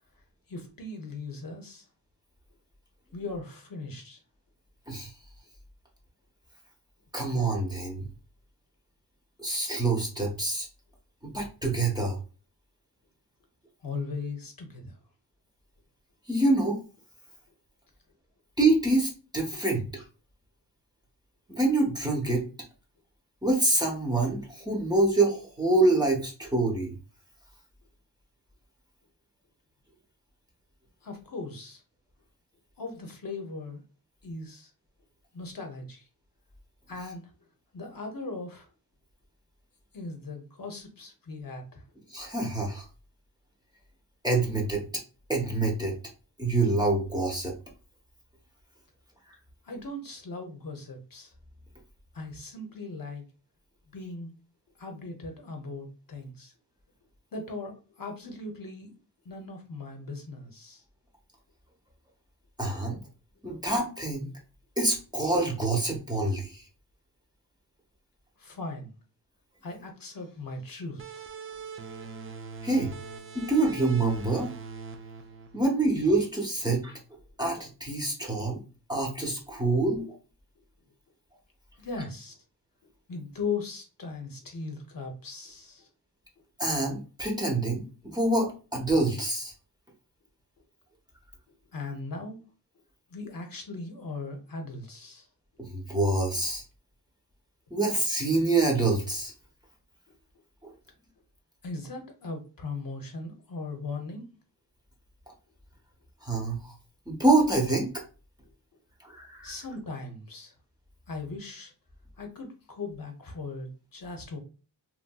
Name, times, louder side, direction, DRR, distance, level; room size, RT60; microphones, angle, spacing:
voice 1, 0.5-1.9 3.1-4.2 13.8-15.0 31.0-31.8 32.8-33.8 34.2-34.7 35.3-36.1 36.9-37.3 37.7-38.7 39.9-41.8 49.6-51.3 52.1-53.2 53.9-54.4 54.8-56.5 57.3-58.9 59.2-60.8 68.4-68.9 69.6-71.3 81.8-82.4 83.1-85.9 91.7-92.5 93.1-95.3 100.1-100.2 101.6-104.3 109.4-110.5 111.1-111.7 112.2-114.4, left 3 dB, 55° left, 3 dB, 0.7 m, -38 dB
voice 2, 7.1-8.1 9.4-10.7 11.2-12.2 16.3-16.8 18.6-20.0 21.5-22.4 23.4-26.9 42.1-42.9 44.2-44.8 45.3-46.0 46.4-47.5 62.6-63.0 63.4-64.3 64.8-66.6 72.6-72.9 73.3-74.5 75.5-76.9 77.4-78.6 78.9-80.1 86.6-89.5 95.7-96.6 97.7-99.3 100.6-100.7 106.2-106.7 107.1-108.0 109.0-109.5, right 2 dB, 10° right, -1 dB, 0.9 m, -26 dB
sound 1, 71.0-76.3, right 5 dB, 35° right, 0.4 m, -42 dB
3.0 x 2.6 x 2.2 m, 0.34 s
wide cardioid pair, 85°, 40 cm